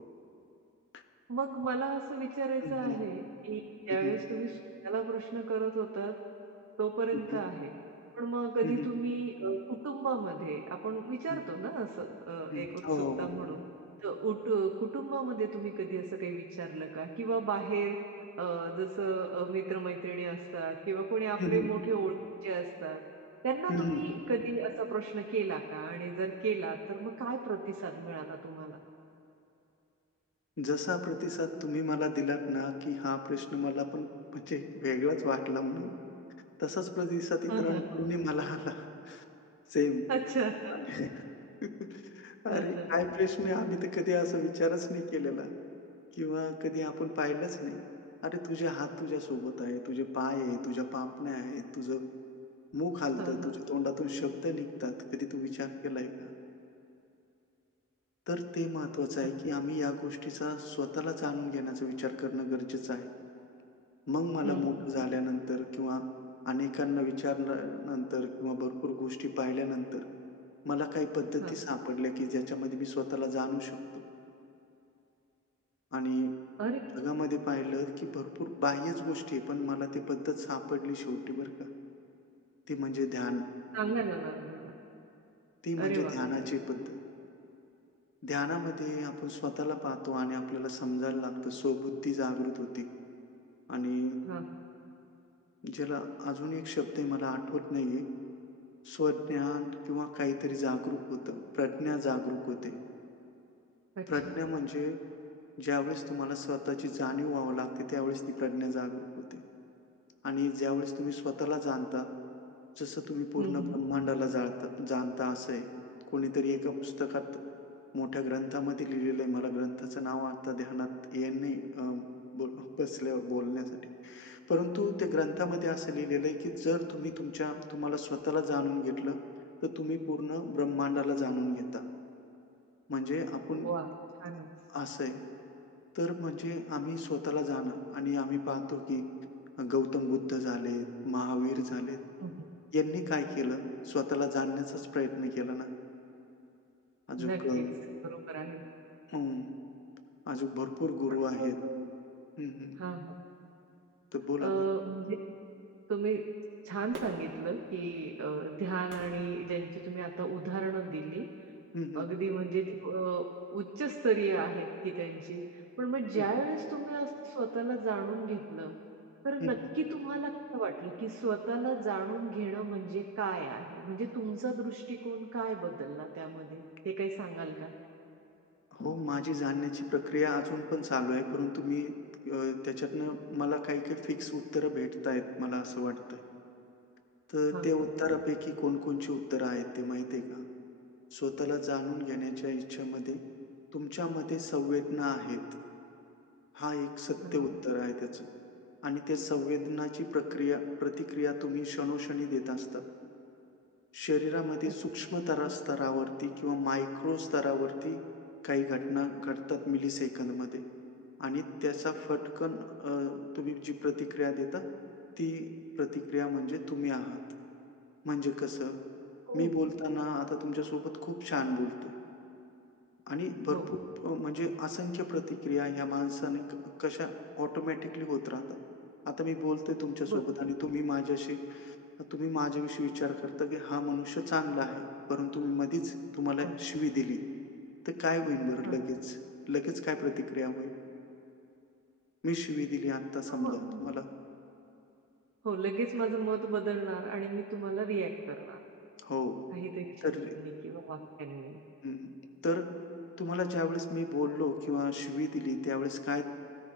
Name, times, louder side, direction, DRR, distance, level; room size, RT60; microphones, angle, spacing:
voice 1, 1.3-3.6 3.9-4.5 4.8-6.2 6.8-7.7 8.1-12.8 13.2-13.6 14.0-18.0 18.4-22.1 22.4-23.0 23.4-28.8 37.5-37.8 40.1-40.7 42.5-42.9 53.2-53.5 64.4-64.8 71.4-71.5 76.6-76.8 83.7-84.7 85.8-86.2 94.3-94.4 104.0-104.4 113.4-113.8 133.5-133.9 134.2-134.5 142.2-142.3 147.2-147.7 148.0-148.6 151.1-151.9 152.8-153.1 154.4-155.2 155.9-156.2 156.6-161.2 161.9-163.3 163.5-168.8 169.2-177.7 187.5-187.8 197.2-197.5 219.3-219.6 223.5-223.7 230.1-230.2 236.4-236.5 238.6-238.8 243.3-243.8 245.4-248.6 249.5-251.6, right 4 dB, 80° right, 3 dB, 0.5 m, -34 dB
voice 2, 2.6-3.0 4.0-4.1 7.3-7.4 8.6-8.9 11.3-11.4 12.5-13.3 21.4-21.7 23.7-24.0 30.6-35.9 36.6-39.2 39.7-40.1 40.7-41.2 41.6-45.5 46.2-47.8 48.2-52.1 52.7-56.3 58.3-63.1 64.1-66.1 66.5-70.0 70.6-74.0 75.9-76.3 77.0-81.7 82.7-83.4 85.6-87.0 88.2-92.9 93.7-94.2 95.6-98.0 98.9-102.8 104.1-105.0 105.6-109.1 109.3-109.4 110.2-112.1 112.8-115.7 116.1-117.3 117.9-122.1 122.3-123.7 124.0-129.2 129.6-131.8 132.9-133.7 134.7-135.2 135.9-139.1 139.6-142.0 142.7-145.7 147.1-147.7 149.1-149.5 150.3-151.5 152.4-152.8 154.1-154.6 161.7-162.1 166.1-166.2 169.4-169.5 178.7-181.9 182.3-186.2 187.3-190.4 191.1-193.2 193.7-195.4 196.5-198.3 198.8-202.8 203.9-208.0 208.4-210.6 211.2-214.7 215.2-215.5 215.8-217.2 218.0-218.8 219.3-221.9 223.1-223.6 224.0-226.5 226.8-228.5 229.1-231.7 232.1-237.2 237.8-239.2 239.5-240.7 242.2-244.1 249.0-249.4 250.0-250.3 251.8-252.1 252.4-252.7 253.2-256.2, left 3 dB, 60° left, 8 dB, 0.6 m, -33 dB
Fireworks, 156.9-160.3 160.8-160.9, right 1 dB, 60° right, 1.4 m, -48 dB
15.5 x 13.5 x 2.5 m, 2.7 s
head